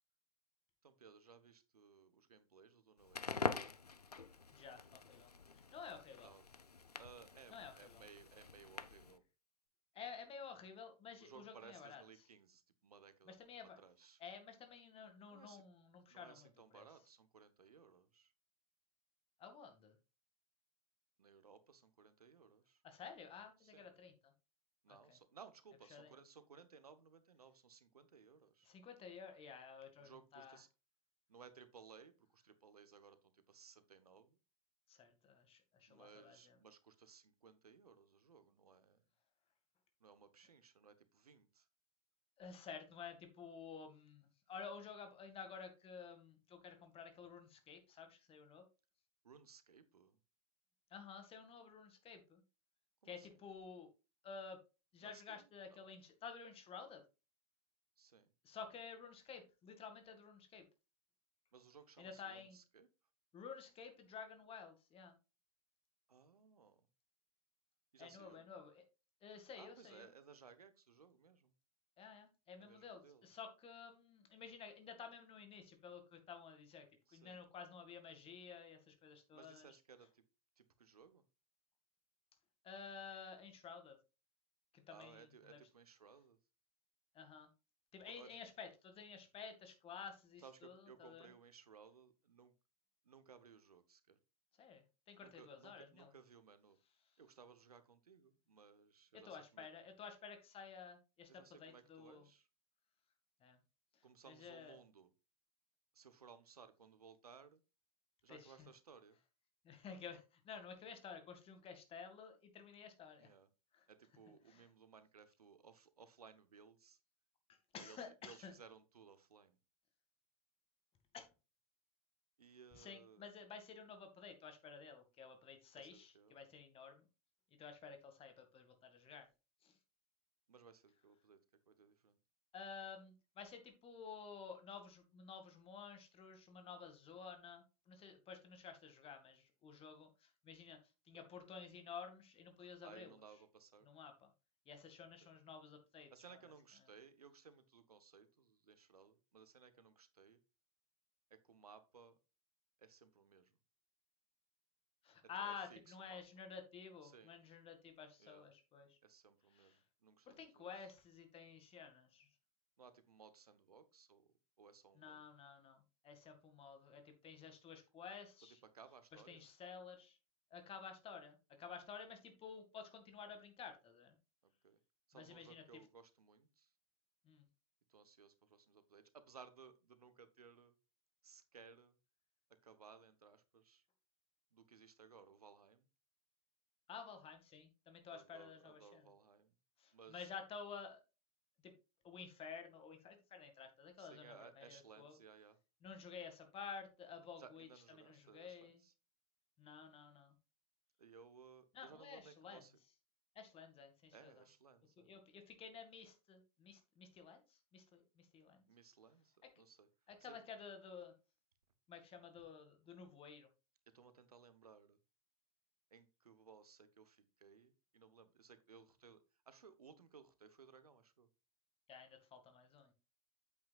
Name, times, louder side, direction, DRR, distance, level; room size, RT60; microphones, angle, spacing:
voice 1, 0.8-3.5 6.2-6.5 7.0-9.2 11.2-13.4 13.8-14.2 15.3-15.6 16.1-18.3 21.2-22.8 23.6-23.9 24.8-28.7 30.0-30.7 31.3-34.4 35.9-39.0 40.0-41.7 49.2-50.2 53.0-53.3 55.0-55.5 58.0-58.3 61.5-62.9 66.1-66.8 67.9-68.5 69.6-71.5 72.6-73.4 77.1-77.4 79.3-80.2 80.6-81.2 84.9-86.4 88.1-88.4 90.4-92.5 93.0-94.2 95.2-96.8 97.2-99.7 101.3-102.5 104.0-105.1 105.9-107.6 108.2-109.2 113.2-113.5 113.9-117.0 117.7-119.6 122.4-123.2 125.8-126.4 130.5-131.4 131.7-132.2 141.1-141.2 142.8-143.9 145.2-145.3 146.1-150.4 151.3-152.2 152.8-153.6 155.4-156.2 157.0-157.4 158.2-158.5 159.0-160.9 162.8-164.2 164.6-165.2 168.7-169.4 174.4-174.8 175.1-176.7 177.9-180.7 181.2-182.0 182.6-183.8 184.5-185.9 188.1-189.5 189.9-190.3 194.0-195.6 197.4-198.9 201.0-202.7 204.1-205.1 208.7-209.9 210.2-210.4 213.9-215.0 215.9-221.3, right 6 dB, 80° right, 12 dB, 1.0 m, -61 dB
Crackle, 3.0-9.2, left 4 dB, 85° left, 0.6 m, -45 dB
voice 2, 4.5-6.3 7.5-8.0 9.9-12.0 13.3-13.8 14.2-16.5 16.7-16.9 19.4-20.0 22.8-24.3 24.9-25.2 25.9-26.1 28.7-30.6 34.9-36.6 42.4-48.7 50.9-52.4 53.0-53.9 54.2-54.6 54.9-57.0 58.4-60.7 62.0-62.6 63.3-65.2 68.0-68.8 69.2-70.1 72.0-79.7 82.6-84.0 84.7-85.6 87.1-87.5 87.9-91.3 94.6-96.1 99.1-102.3 103.4-103.6 103.9-104.8 108.3-108.7 109.6-113.3 113.7-113.9 114.5-114.7 117.5-118.5 121.1-121.2 122.7-127.1 127.6-129.3 129.6-129.8 132.5-140.8 141.1-143.1 143.8-144.3 144.7-146.4 155.0-159.0 159.5-159.8 160.2-162.3 165.0-168.6 169.1-170.2 170.5-174.2 175.1-175.6 177.2-177.5 186.9-189.1 189.8-191.0 191.6-191.7 192.0-195.2 195.8-197.7 198.0-198.8 199.6-200.4 201.7-202.6 203.4-204.4 205.0-208.6 209.4-209.5 210.1-211.1 211.9-213.5 221.9-222.9, left 6 dB, 30° left, 7 dB, 2.0 m, -53 dB
8.7 x 8.3 x 2.4 m, 0.29 s
figure-of-eight pair, 85°, 19 cm